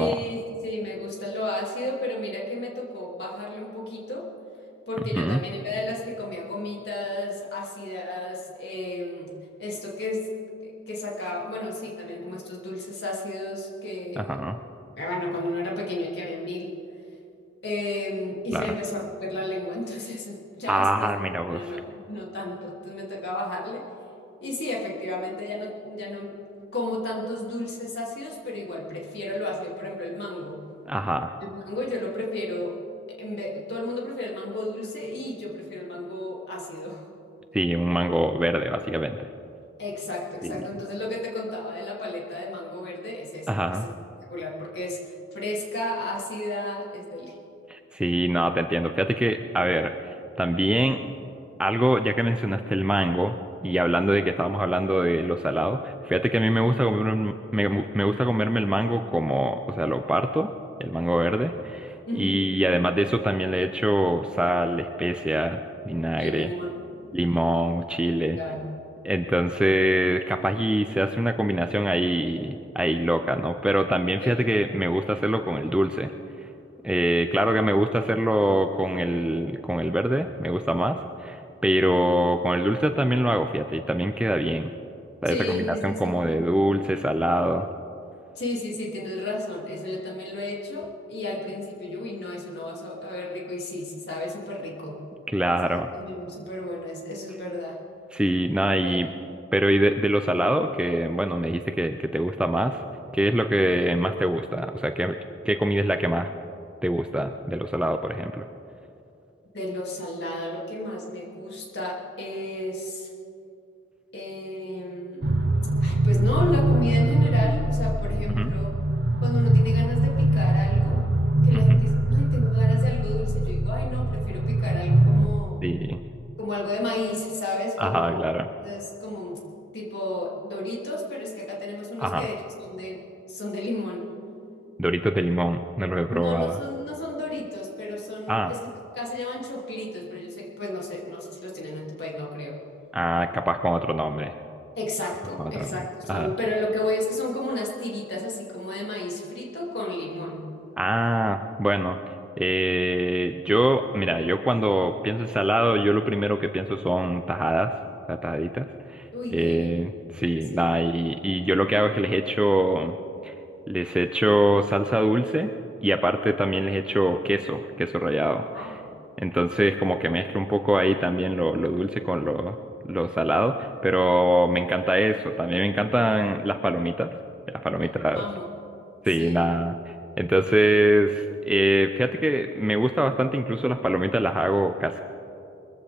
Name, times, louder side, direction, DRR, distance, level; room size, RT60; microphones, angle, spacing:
voice 1, 0.0-4.3 4.9-9.3 9.6-10.3 10.6-14.4 15.0-16.8 17.6-21.2 21.5-23.9 24.4-26.4 26.7-30.6 31.4-32.8 33.2-37.0 39.8-43.9 44.2-45.0 45.3-47.3 62.1-62.5 66.2-67.1 68.3-68.8 74.2-74.3 85.3-86.4 88.4-95.0 95.7-97.8 98.8-99.0 109.5-113.1 114.1-115.5 115.8-118.7 119.2-121.0 121.4-125.6 126.4-128.2 128.6-129.4 129.7-134.1 136.1-138.7 139.0-142.6 144.8-150.5 159.1-159.8 160.5-160.6 168.5-168.9 178.2-178.5 179.2-179.4, left 1 dB, 60° left, -3 dB, 2.8 m, -32 dB
voice 2, 14.2-14.6 18.5-18.7 20.7-21.8 30.9-31.4 37.5-39.2 40.4-40.5 43.5-43.9 47.7-51.0 51.6-53.4 53.6-60.5 60.8-65.6 65.9-66.5 67.1-68.4 69.0-76.1 76.8-84.7 85.2-87.7 95.3-95.9 98.1-99.1 99.5-102.8 103.1-105.2 105.4-106.3 106.8-108.5 118.3-118.5 121.5-121.8 125.6-126.0 127.8-128.5 132.0-132.3 134.8-136.6 138.3-138.5 142.9-144.3 145.4-145.7 146.1-146.3 150.8-152.0 152.4-157.7 158.1-159.0 159.3-163.0 163.2-163.3 163.7-165.5 165.8-168.8 169.2-172.6 172.8-177.1 177.5-178.3 179.0-185.0, right 1 dB, 5° right, 7 dB, 0.4 m, -24 dB
sound 1, 115.2-125.3, right 1 dB, 60° right, 0.9 m, -22 dB
22.5 x 15.0 x 3.5 m, 2.6 s
head